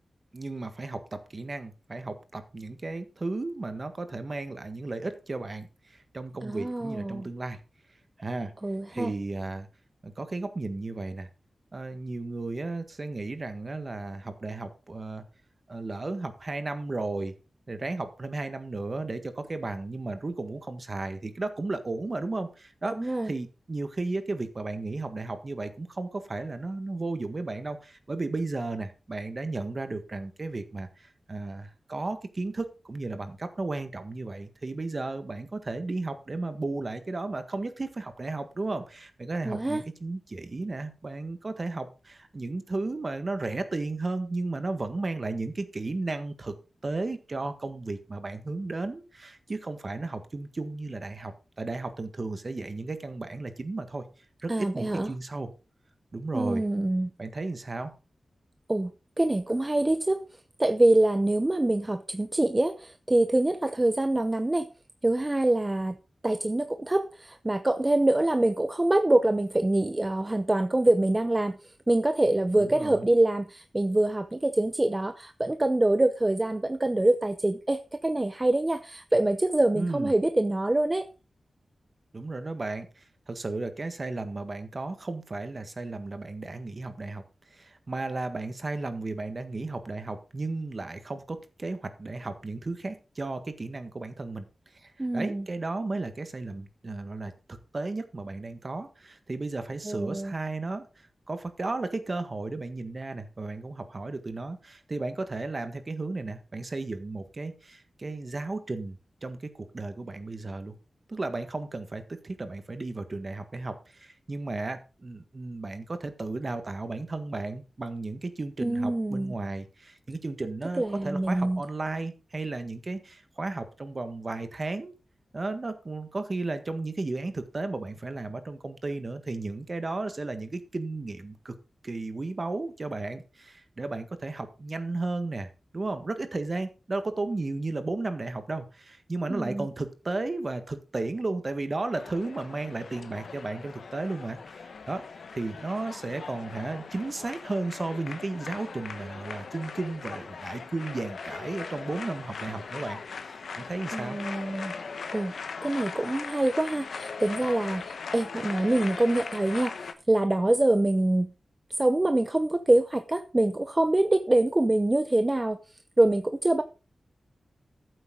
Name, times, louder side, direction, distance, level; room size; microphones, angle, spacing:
voice 1, 0.3-7.6 8.2-8.5 8.9-9.7 10.0-11.3 11.7-15.2 15.7-17.4 17.7-46.5 46.8-55.5 56.1-56.6 57.2-57.9 72.5-73.1 79.7-80.1 82.1-110.7 111.1-124.9 125.3-131.5 131.8-154.2, right 3 dB, 35° right, 1.6 m, -34 dB
voice 2, 6.4-7.3 8.6-9.1 23.0-23.3 39.4-39.8 54.5-55.1 56.3-57.1 58.7-58.9 59.2-60.3 60.6-64.7 65.0-66.0 66.2-81.1 95.0-95.4 99.8-100.3 118.6-119.3 120.8-121.6 139.3-139.7 153.9-154.7 155.1-155.3 155.6-161.3 161.8-165.6 166.0-166.6, right 1 dB, 20° right, 0.7 m, -25 dB
sound 1, 141.9-159.9, left 5 dB, 85° left, 1.1 m, -40 dB
14.0 x 8.1 x 3.8 m
wide cardioid pair, 130°, 0 cm